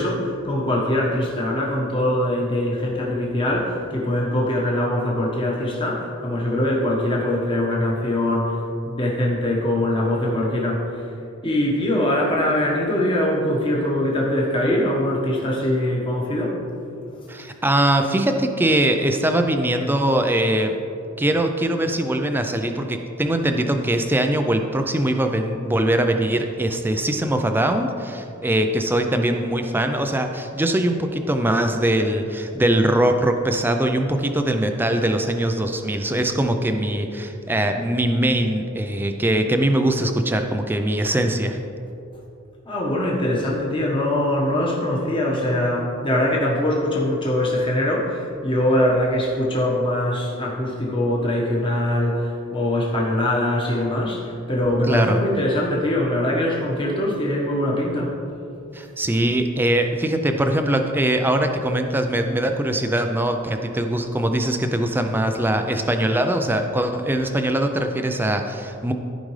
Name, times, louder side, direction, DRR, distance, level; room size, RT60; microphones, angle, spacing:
voice 1, 0.0-8.6 8.8-11.0 11.4-16.6 42.7-58.1, left 1 dB, 25° left, -4 dB, 1.3 m, -22 dB
voice 2, 17.3-20.8 21.2-41.6 54.9-55.2 58.7-68.9, right 1 dB, 10° right, 6 dB, 0.4 m, -22 dB
14.0 x 5.1 x 3.3 m, 2.7 s
head